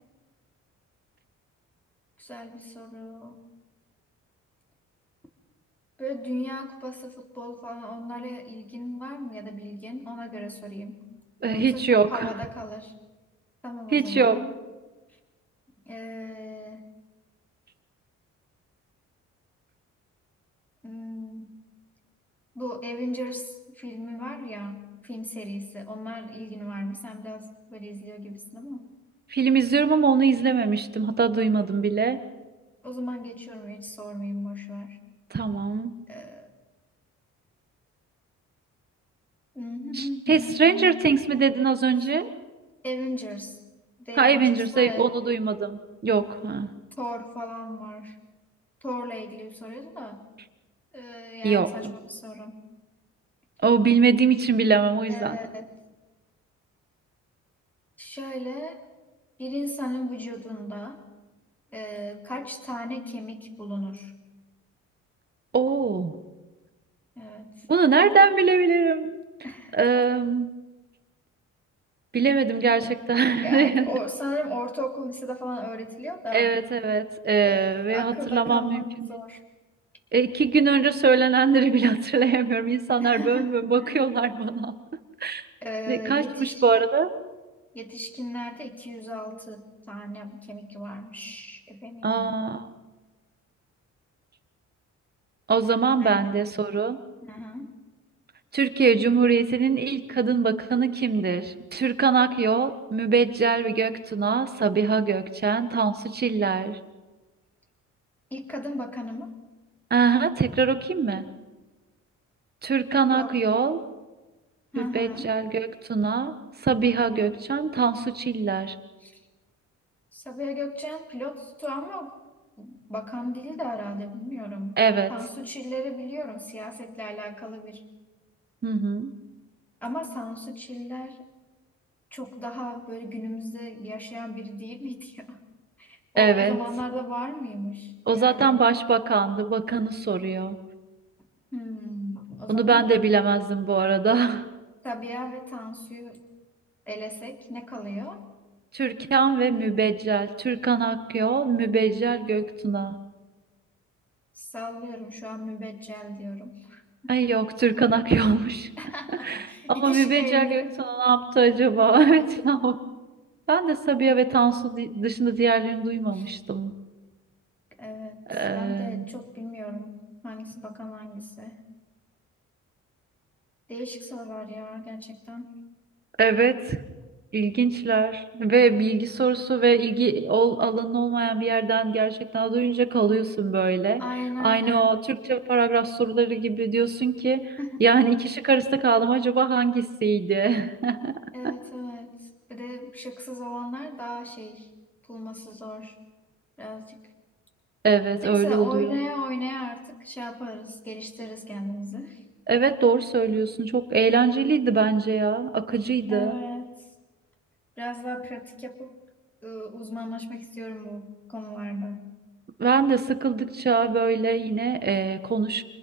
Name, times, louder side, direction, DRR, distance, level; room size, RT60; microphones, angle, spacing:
voice 1, 2.2-3.4 6.0-11.0 11.5-12.9 13.6-14.5 15.9-16.9 20.8-21.6 22.6-28.9 32.8-35.0 36.1-36.5 39.6-41.0 42.0-42.1 42.8-43.6 44.0-45.1 47.0-48.1 48.8-50.3 50.9-52.6 55.1-55.7 58.0-58.8 59.4-61.0 61.7-64.1 67.2-67.6 69.4-69.8 72.8-72.9 73.4-76.5 77.4-79.4 83.0-84.2 85.6-86.6 87.7-92.4 96.0-96.3 97.3-97.7 108.3-109.3 113.1-113.4 114.7-115.3 119.0-119.1 120.1-122.1 122.6-124.8 125.1-127.8 129.8-131.2 132.1-135.4 135.8-138.6 141.5-142.8 144.8-146.2 146.9-148.2 154.4-157.1 158.8-160.7 162.1-162.3 162.5-162.8 166.1-166.3 167.8-170.0 170.2-171.6 173.7-175.5 184.0-184.9 187.6-187.8 191.3-194.7 195.1-196.0 196.6-197.0 198.2-202.2 206.1-206.7 207.8-208.9 209.4-212.1, equal, 5° left, 2 dB, 3.9 m, -36 dB
voice 2, 11.4-12.3 13.9-14.4 29.3-32.2 35.3-35.9 40.0-42.3 44.2-46.7 51.4-51.9 53.6-55.4 65.5-66.1 67.7-69.2 69.7-70.5 72.1-73.9 76.3-79.1 80.1-84.7 85.2-85.4 85.9-87.1 92.0-92.6 95.5-97.0 98.5-106.8 109.9-111.2 112.6-113.8 114.7-116.3 116.6-118.7 124.8-125.1 128.6-129.1 136.2-136.6 138.1-140.6 142.5-144.4 148.7-152.9 157.1-158.7 159.2-162.8 163.5-166.7 168.3-169.1 176.2-176.8 177.3-184.0 184.4-187.4 187.8-191.1 191.4-191.5 197.8-199.0 202.5-206.4 212.6-215.6, right 5 dB, 30° right, 11 dB, 1.6 m, -22 dB
27.0 x 20.5 x 5.7 m, 1.2 s
cardioid pair, 90°, 30 cm